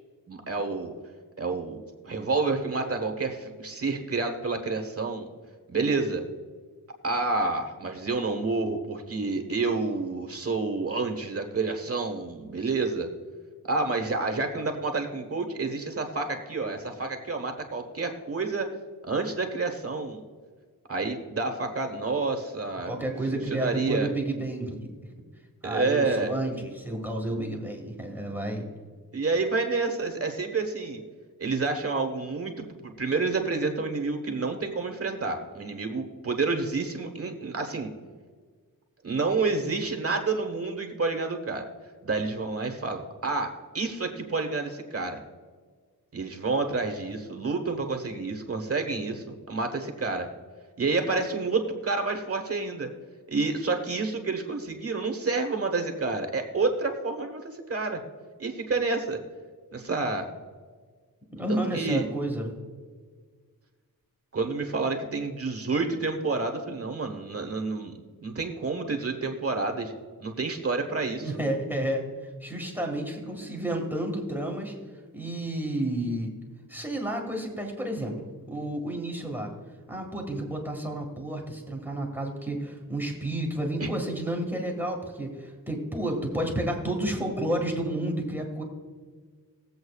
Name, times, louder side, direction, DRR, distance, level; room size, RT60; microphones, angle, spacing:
voice 1, 0.3-0.9 1.4-1.8 2.0-5.3 5.7-6.2 7.0-13.1 13.6-18.7 19.0-20.2 20.9-22.9 23.3-24.1 25.6-26.3 29.1-31.0 31.4-37.9 39.0-41.7 42.0-45.2 46.1-50.3 50.8-52.9 53.3-58.0 58.4-59.2 59.7-60.3 61.5-62.1 64.3-69.9 70.2-71.3 83.8-83.9, right 3 dB, 40° right, 4 dB, 1.4 m, -29 dB
voice 2, 22.8-24.8 25.6-28.7 61.3-62.5 71.2-72.1 72.4-74.8 75.1-76.3 76.7-79.5 79.9-88.6, right 1 dB, 5° right, 1 dB, 1.8 m, -31 dB
20.0 x 7.8 x 2.4 m, 1.6 s
wide cardioid pair, 100°, 36 cm